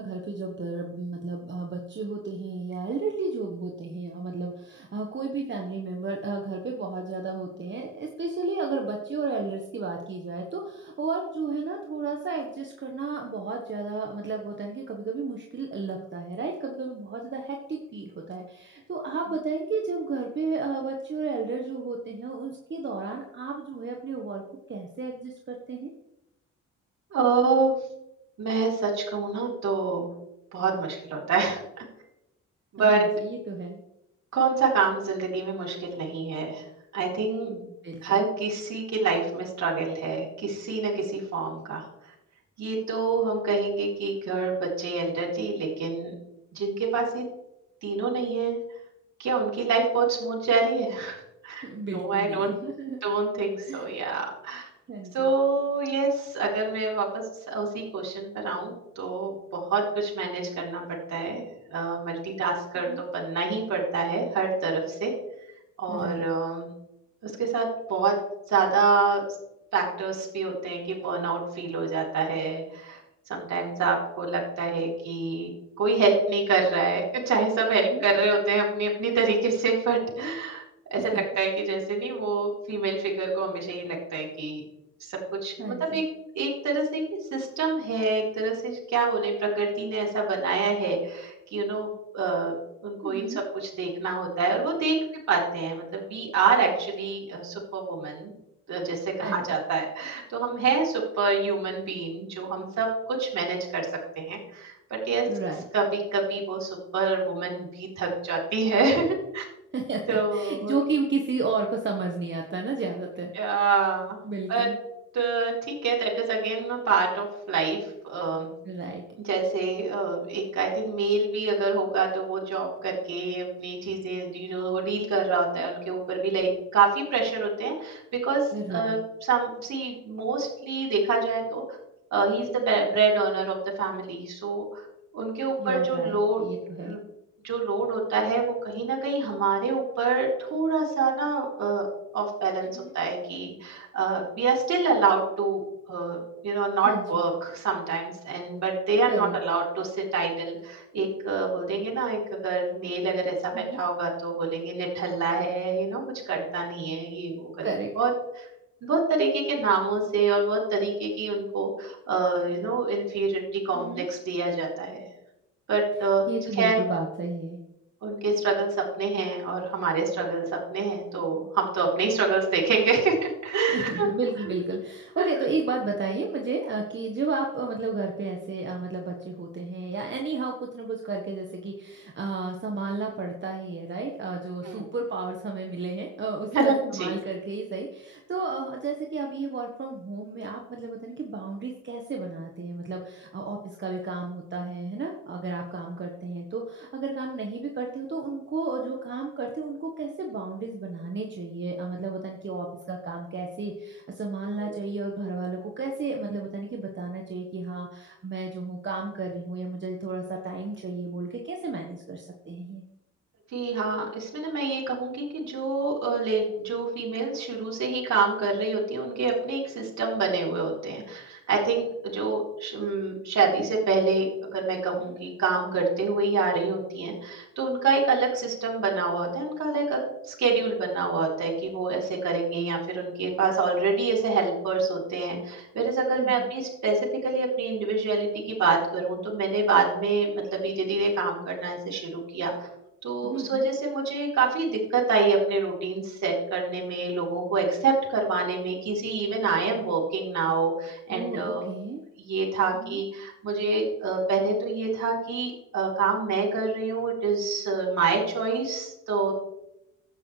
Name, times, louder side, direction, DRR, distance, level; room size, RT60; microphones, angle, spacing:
voice 1, 0.0-24.4 24.7-25.9 32.9-33.8 37.5-38.2 51.6-53.0 53.7-53.8 54.9-55.3 62.9-63.0 65.9-66.2 77.9-78.0 81.1-81.2 85.6-86.0 93.0-93.4 99.2-99.4 105.3-105.6 109.7-113.3 114.2-114.8 118.6-119.0 128.5-129.0 135.6-137.0 142.7-142.9 146.8-147.2 149.1-149.4 153.5-153.8 157.6-157.9 163.7-164.1 166.3-167.6 173.7-212.8 225.0-225.1 236.1-236.5 243.2-243.7 251.1-252.0 252.7-253.0, right 4 dB, 40° right, 1 dB, 1.4 m, -32 dB
voice 2, 27.1-27.7 28.4-30.1 30.5-31.8 32.7-33.1 34.3-36.6 36.9-37.5 38.0-41.8 42.6-46.1 46.5-47.2 47.8-48.6 49.2-51.2 51.4-52.5 53.0-54.7 55.1-61.4 61.7-65.1 65.8-66.7 67.2-68.2 68.5-69.2 69.7-73.0 73.3-75.5 75.8-80.6 80.9-84.6 85.1-86.0 86.4-92.6 92.8-93.2 93.5-98.3 98.7-103.9 104.2-104.8 105.1-105.3 105.7-109.5 110.1-110.8 113.4-114.2 114.5-114.7 115.1-118.5 119.2-129.0 129.3-131.8 132.1-134.9 135.1-136.4 136.8-137.0 137.4-141.9 142.1-145.6 145.9-157.7 158.0-158.1 158.4-158.5 158.8-165.0 165.7-166.3 166.6-166.8 168.0-170.5 170.7-174.1 175.2-175.3 184.6-184.8 186.5-187.1 204.6-204.7 213.5-230.0 230.3-242.7 243.0-251.6 252.2-259.3, right 4 dB, 65° right, -2 dB, 3.7 m, -26 dB
12.0 x 9.0 x 3.3 m, 0.85 s
cardioid pair, 90°, 30 cm